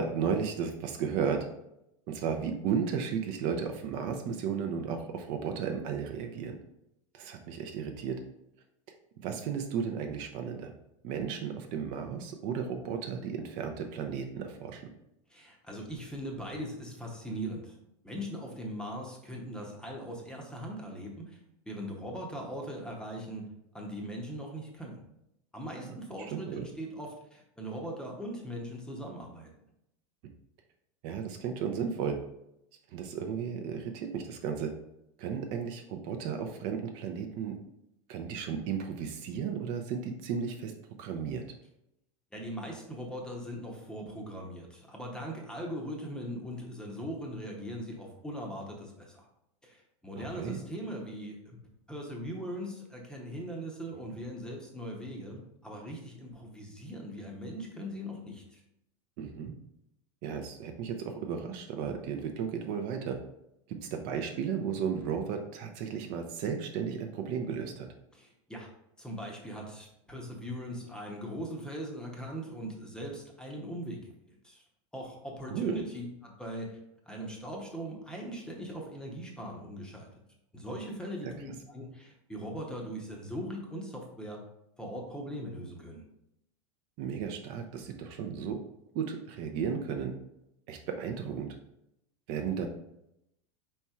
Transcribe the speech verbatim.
habe neulich das was gehört, und zwar, wie unterschiedlich Leute auf Mars-Missionen und auch auf Roboter im All reagieren. Das hat mich echt irritiert. Was findest du denn eigentlich spannender? Menschen auf dem Mars oder Roboter, die entfernte Planeten erforschen? Also ich finde, beides ist faszinierend. Menschen auf dem Mars könnten das All aus erster Hand erleben, während Roboter Orte erreichen, an die Menschen noch nicht können. Am meisten Stimmt Fortschritt wohl. entsteht oft, wenn Roboter und Menschen zusammenarbeiten. Ja, das klingt schon sinnvoll. Ich finde, das irgendwie irritiert mich das Ganze. Können eigentlich Roboter auf fremden Planeten, können die schon improvisieren oder sind die ziemlich fest programmiert? Ja, die meisten Roboter sind noch vorprogrammiert, aber dank Algorithmen und Sensoren reagieren sie auf Unerwartetes besser. Moderne Okay. Systeme wie Perseverance erkennen Hindernisse und wählen selbst neue Wege, aber richtig improvisieren wie ein Mensch können sie noch nicht. Mhm. Ja, es hätte mich jetzt auch überrascht, aber die Entwicklung geht wohl weiter. Gibt es da Beispiele, wo so ein Rover tatsächlich mal selbstständig ein Problem gelöst hat? Ja, zum Beispiel hat Perseverance einen großen Felsen erkannt und selbst einen Umweg gewählt. Auch Cool. Opportunity hat bei einem Staubsturm eigenständig auf Energiesparen umgeschaltet. Solche Fälle, die Ja, krass. zeigen, wie Roboter durch Sensorik und Software vor Ort Probleme lösen können. Mega stark, dass sie doch schon so gut reagieren können. Echt beeindruckend. Werden da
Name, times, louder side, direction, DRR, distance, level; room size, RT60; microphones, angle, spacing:
voice 1, 0.0-1.5 2.1-6.6 7.1-8.2 9.2-10.7 11.0-14.8 25.8-26.6 31.0-32.2 32.9-34.7 35.2-37.6 38.1-40.7 41.0-41.4 50.1-50.6 59.2-59.5 60.2-63.2 63.8-67.9 75.5-75.8 81.2-81.3 87.0-88.6 88.9-90.1 90.7-91.5 92.3-92.7, right 7 dB, 45° right, 5 dB, 0.5 m, -34 dB
voice 2, 15.3-17.7 18.0-21.4 21.7-23.4 23.7-25.0 25.5-29.5 42.3-49.2 49.6-51.6 51.9-58.6 68.1-68.7 69.0-74.6 74.9-76.8 77.1-80.1 80.5-84.4 84.8-86.0, equal, 5° left, -1 dB, 0.7 m, -40 dB
4.3 x 4.2 x 2.3 m, 0.82 s
supercardioid pair, 140°, 17 cm